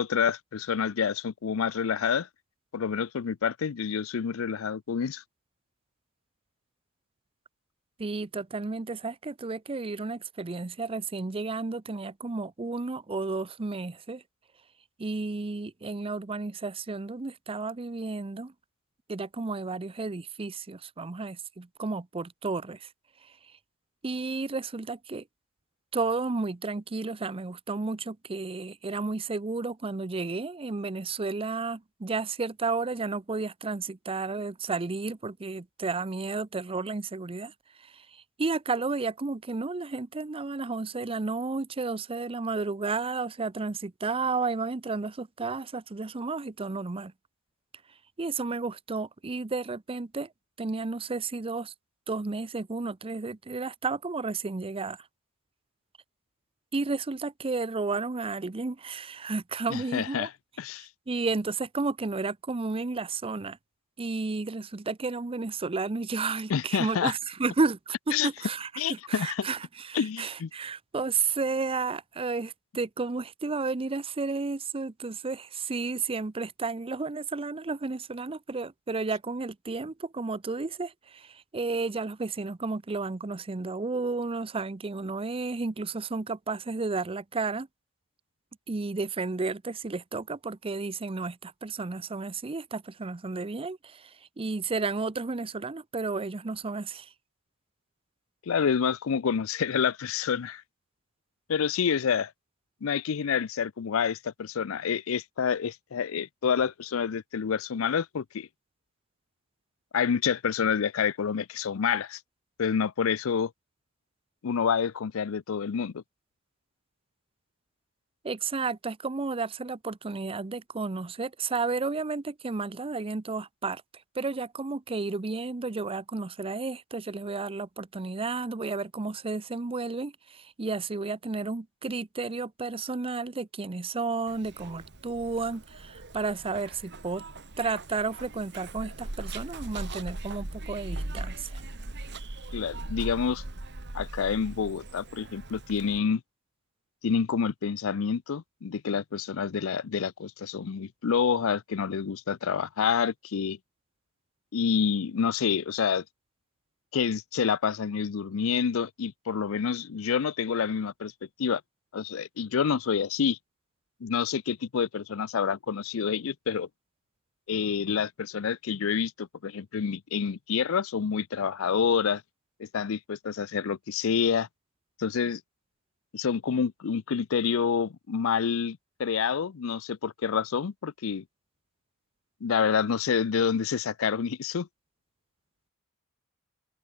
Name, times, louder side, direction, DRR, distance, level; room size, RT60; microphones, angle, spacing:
voice 1, 0.0-2.3 2.7-5.2 59.7-60.3 60.6-60.9 66.5-67.1 68.1-68.3 68.8-69.5 69.9-70.5 98.5-100.6 101.5-102.3 102.8-108.5 109.9-112.2 112.6-113.5 114.4-116.0 142.5-143.4 143.9-146.2 147.0-153.6 154.5-156.0 156.9-161.1 161.4-161.6 161.9-163.4 164.0-166.7 167.5-172.2 172.6-174.5 175.0-175.4 176.1-181.2 182.4-184.7, left 6 dB, 75° left, 0.5 m, -28 dB
voice 2, 8.0-14.2 15.0-18.5 19.1-22.9 24.0-25.2 25.9-37.5 37.8-47.1 48.2-50.3 50.6-51.7 52.1-55.1 56.7-60.3 61.1-63.6 64.0-87.7 88.7-97.1 118.2-123.8 124.2-137.2 137.6-141.6, right 3 dB, 25° right, 0.6 m, -32 dB
Zipper (clothing), 134.3-146.0, right 2 dB, 55° right, 2.0 m, -40 dB
open air
head